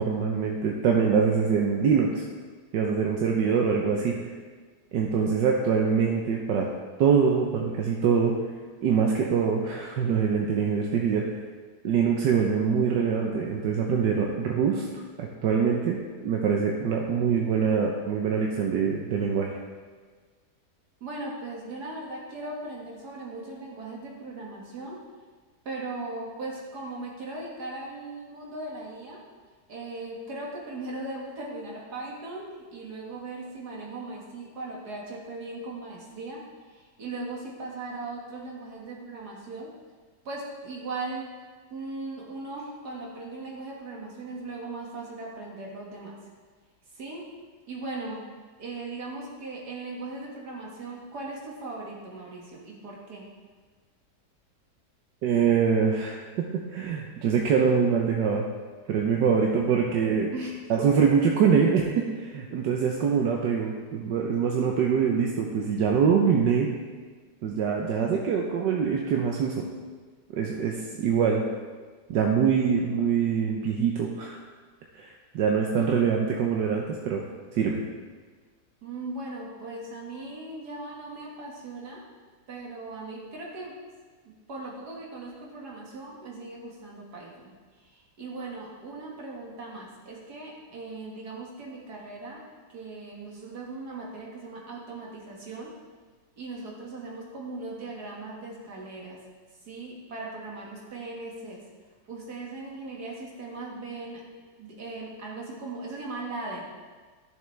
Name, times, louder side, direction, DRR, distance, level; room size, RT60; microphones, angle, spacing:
voice 1, 0.0-2.2 2.7-4.1 4.9-6.7 7.0-8.3 8.8-11.3 11.8-16.0 16.2-19.5 55.2-58.5 58.9-60.3 60.7-66.7 67.4-69.7 70.3-71.4 72.1-74.4 74.9-77.2 77.5-77.8, right 6 dB, 85° right, 0 dB, 1.5 m, -24 dB
voice 2, 21.0-25.0 25.6-29.2 29.7-39.7 40.3-41.3 41.7-46.2 46.9-47.3 47.7-48.3 48.6-53.3 60.3-60.9 75.7-75.9 78.8-82.1 82.5-83.8 84.2-87.5 87.8-92.4 92.7-95.7 96.4-99.2 99.6-101.6 102.0-104.2 104.6-106.7, right 2 dB, 65° right, -3 dB, 2.3 m, -38 dB
14.0 x 7.2 x 3.3 m, 1.5 s
omnidirectional pair, 1.9 m